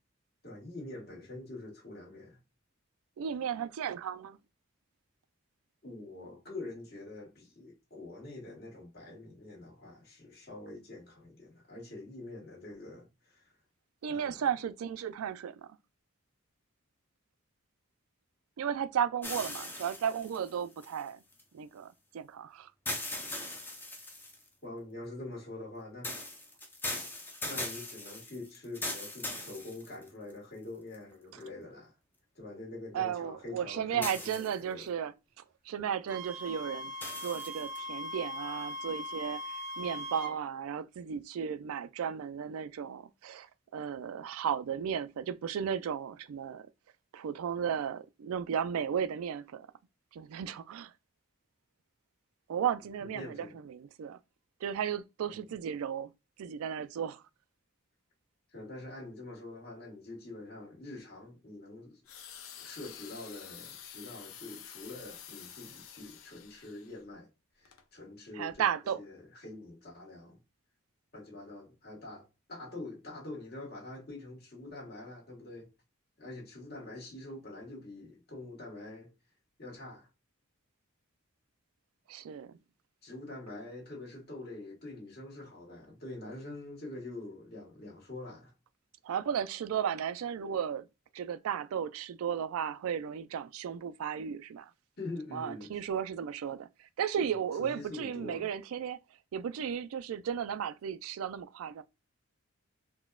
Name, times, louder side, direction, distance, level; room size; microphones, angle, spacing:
voice 1, 0.4-2.4 5.8-13.5 14.1-14.5 24.6-26.1 27.4-31.9 32.3-34.9 53.0-53.6 55.3-55.5 58.5-62.0 62.6-67.3 67.6-68.7 68.9-70.4 71.1-75.7 76.2-79.1 79.6-80.1 83.0-88.5 95.0-95.8 97.6-98.5, left 2 dB, 45° left, 1.3 m, -45 dB
voice 2, 3.2-4.4 14.0-15.7 18.6-21.2 21.5-22.7 32.9-35.1 35.7-36.9 37.2-46.7 47.1-49.7 50.1-50.9 52.5-54.2 54.6-56.1 56.4-57.2 68.4-69.0 82.1-82.6 89.0-90.9 91.1-94.7 95.3-96.7 97.0-99.0 99.3-101.8, right 8 dB, 75° right, 0.3 m, -34 dB
sound 1, 19.2-21.4 22.9-24.5 26.0-30.3 30.9-31.0 34.0-34.8 37.0-37.8, left 1 dB, 10° left, 0.5 m, -40 dB
Wind instrument woodwind instrument, 36.1-40.4, left 1 dB, 35° right, 0.6 m, -40 dB
sound 2, 62.1-67.0 67.7-67.8, left 9 dB, 75° left, 0.5 m, -49 dB
3.9 x 2.2 x 2.2 m
head